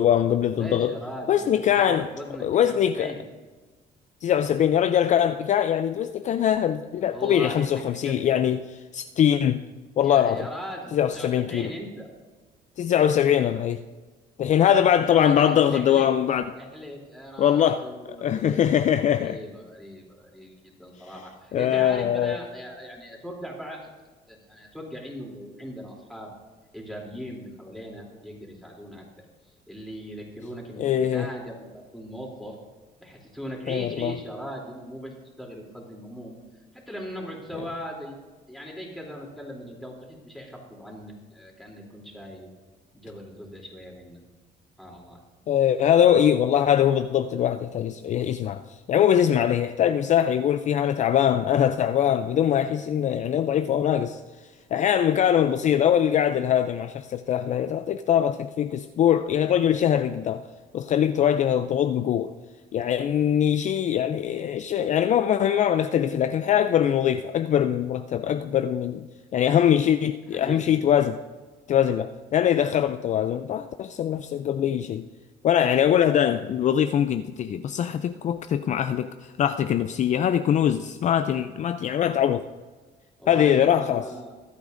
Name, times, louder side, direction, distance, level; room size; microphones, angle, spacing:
voice 1, 0.0-0.9 1.3-2.1 2.4-3.1 4.2-8.6 8.9-9.7 10.0-10.5 10.9-11.7 12.8-13.8 14.4-16.5 17.4-17.9 18.2-19.4 21.5-22.4 30.8-31.3 33.7-34.2 45.5-54.2 54.7-60.4 60.7-62.3 62.7-69.1 69.3-71.2 71.7-75.1 75.4-82.5 83.3-84.1, left 9 dB, 45° left, 0.4 m, -22 dB
voice 2, 0.6-3.2 7.1-8.3 10.0-12.1 14.4-16.1 16.5-18.6 19.2-20.5 20.8-23.9 24.3-26.3 26.7-29.0 29.4-32.6 33.0-36.4 36.7-38.2 38.5-42.5 42.9-44.2 44.8-45.2 70.3-70.7 83.2-84.3, equal, ahead, 3.2 m, -39 dB
23.5 x 8.4 x 2.6 m
cardioid pair, 110°, 17 cm